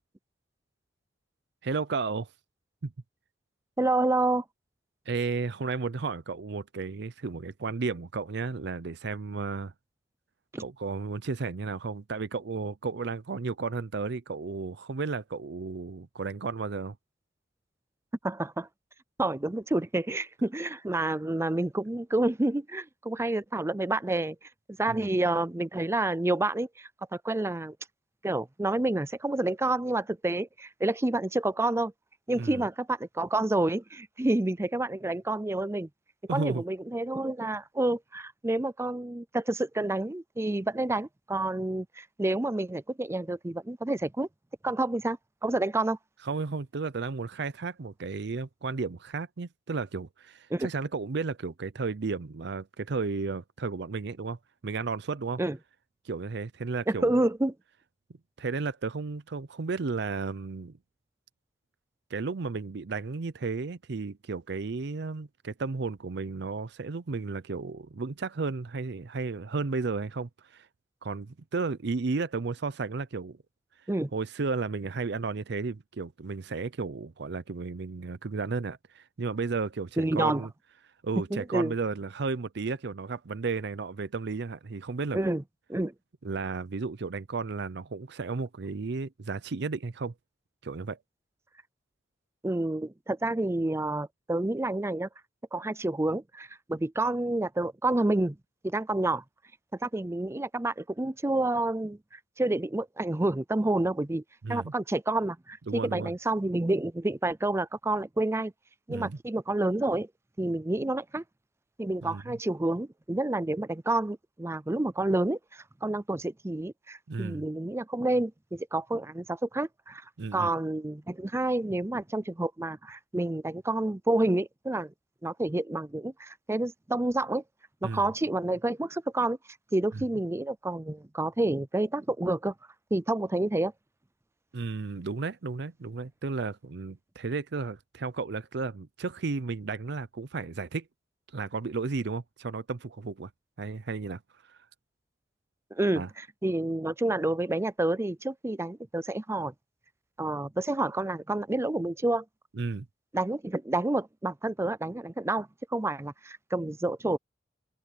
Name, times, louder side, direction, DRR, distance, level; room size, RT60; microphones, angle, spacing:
voice 1, 1.6-2.3 2.8-2.9 5.1-9.7 10.6-17.0 24.9-25.0 32.4-32.6 36.3-36.6 46.2-54.4 54.6-55.4 56.0-57.1 58.4-60.8 62.1-70.7 71.0-73.4 74.1-80.5 81.0-85.2 86.2-90.1 90.6-91.0 104.4-104.7 105.7-106.1 108.9-109.2 112.0-112.4 117.1-117.4 120.2-120.5 127.8-128.0 129.9-130.1 134.5-140.9 141.3-143.3 143.6-144.2 144.5-144.6 145.9-146.1 152.6-152.9, right 4 dB, 65° right, 0.6 m, -33 dB
voice 2, 3.8-4.4 10.5-10.6 18.2-18.7 19.2-24.5 24.8-27.8 28.2-31.9 32.3-35.9 36.3-44.3 44.6-45.2 45.4-46.0 50.5-50.7 55.4-55.6 56.9-57.5 73.9-74.1 80.0-80.4 81.3-81.7 85.1-85.4 85.7-85.9 92.4-95.1 95.5-98.4 98.6-99.2 99.8-102.0 102.4-104.2 104.5-108.5 108.9-110.1 110.4-111.2 111.8-120.0 120.3-124.9 125.2-127.4 127.8-129.4 129.7-132.5 132.9-133.7 145.7-149.5 150.2-152.2 153.1-157.2, right 2 dB, 15° right, 0.5 m, -29 dB
open air
head